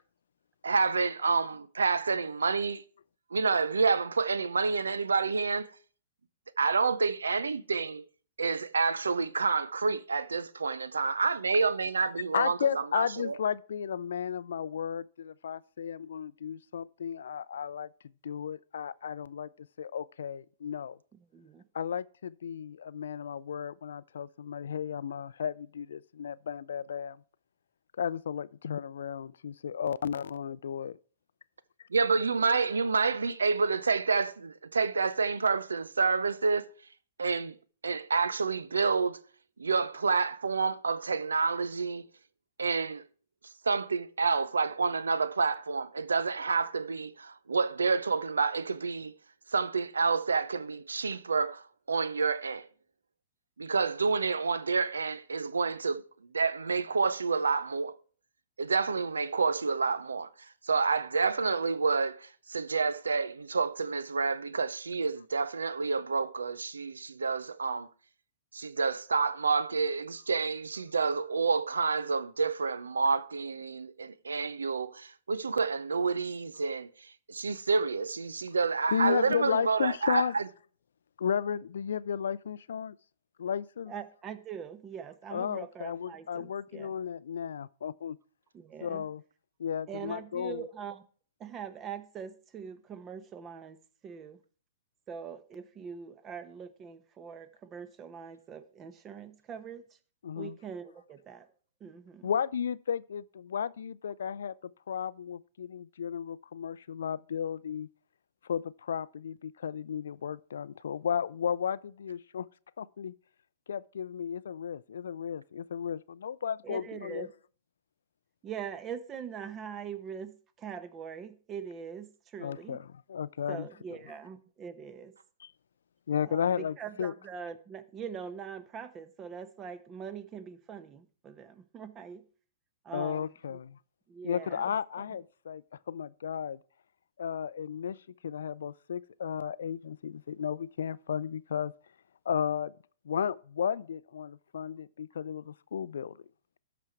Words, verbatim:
haven't um passed any money, you know, if you haven't put any money in anybody's hands, I don't think anything is actually concrete at this point in time. I may or may not be I wrong because guess I'm not I sure. just like being a man of my word. That if I say I'm going to do something, I, I like to do it. I, I don't like to say, okay, no. Mm-hmm. I like to be a man of my word when I tell somebody, hey, I'm going to have you do this and that, bam, bam, bam. I just don't like to turn around to say, oh, I'm not going to do it. Yeah, but you might you might be able to take that take that same person's services and and actually build your platform of technology in something else, like on another platform. It doesn't have to be what they're talking about. It could be something else that can be cheaper on your end. Because doing it on their end is going to, that may cost you a lot more. It definitely may cost you a lot more. So I definitely would suggest that you talk to Miz Rev because she is definitely a broker. She she does um she does stock market exchange. She does all kinds of different marketing and annual, which you could annuities, and she's serious. She she does. I, do you I have literally your life wrote insurance, I, I, Reverend? Do you have your life insurance license? I, I do. Yes, I'm oh, a broker. I'm licensed. I'm working yeah. on that now. Yeah. So, yeah, and I do um, have access to commercial lines too. So if you are looking for commercial lines of insurance coverage, mm-hmm. we can look at that. Mm-hmm. Why do you think it? Why do you think I had the problem with getting general commercial liability for the property because it needed work done to it? Why? Why? Why did the insurance company kept giving me it's a risk, it's a risk, it's a risk, but nobody's going to do this. Yeah, it's in the high risk category. It is truly. Okay. Okay. So yeah, it is. Yeah, because uh, I had because like of the you know nonprofit, so that's like money can be funny for them, right? Um, okay. Yeah, because yeah, I I had like oh my God, uh, in Michigan I had about six uh, agencies that said no, we can't fund it because uh, one one didn't want to fund it because it was a school building.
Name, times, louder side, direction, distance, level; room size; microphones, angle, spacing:
voice 1, 0.6-2.8 3.3-5.7 6.6-8.0 8.4-13.3 31.9-36.7 37.2-37.6 37.8-39.2 39.6-42.1 42.6-43.0 43.6-49.1 49.5-52.7 53.6-56.0 56.3-57.9 58.6-60.3 60.6-67.9 68.5-76.9 77.3-80.4, right 4 dB, 90° right, 0.6 m, -28 dB
voice 2, 12.3-17.9 18.2-21.0 21.7-27.2 28.0-31.0 78.9-80.3 81.2-83.0 83.4-83.9 85.3-88.2 88.8-89.2 89.6-90.6 100.2-100.6 102.2-104.5 104.9-107.9 108.5-112.5 112.8-113.1 113.7-117.3 122.4-123.7 125.4-125.5 126.1-127.1 132.9-133.8 134.2-136.6 137.2-138.0 138.2-141.7 142.3-142.7 143.1-146.2, left 8 dB, 75° left, 0.4 m, -34 dB
voice 3, 21.3-21.6 83.9-86.9 88.5-89.0 89.9-91.0 91.4-93.8 94.0-94.4 95.1-99.8 100.4-101.5 101.8-102.3 116.6-117.3 118.4-122.8 123.5-125.1 126.2-132.2 132.8-133.6 134.1-134.7, right 7 dB, 25° right, 1.0 m, -43 dB
13.0 x 5.1 x 4.5 m
hypercardioid pair, 120°, 0 cm